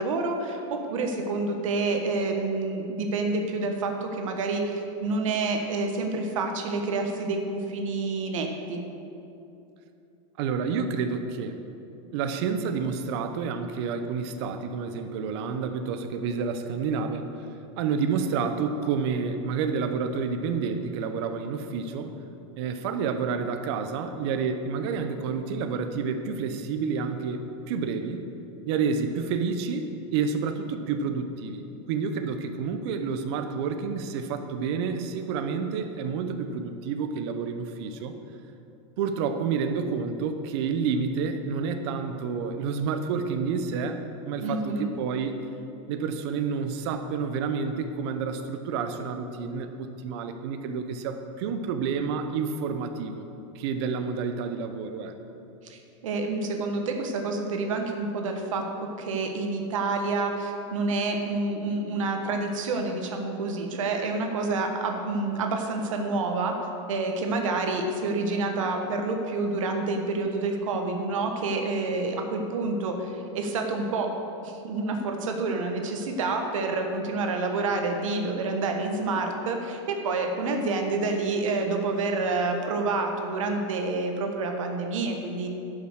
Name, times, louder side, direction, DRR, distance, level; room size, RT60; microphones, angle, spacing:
voice 1, 0.0-8.8 44.4-44.9 55.7-58.6 59.0-66.5 66.9-74.1 74.4-85.5, right 3 dB, 85° right, 3 dB, 1.4 m, -28 dB
voice 2, 10.4-11.5 12.1-17.3 17.8-22.1 22.6-28.3 28.7-38.1 39.0-45.4 45.9-53.3 53.5-55.1, right 5 dB, 55° right, 7 dB, 0.9 m, -29 dB
11.0 x 6.0 x 6.5 m, 2.7 s
supercardioid pair, 145°, 16 cm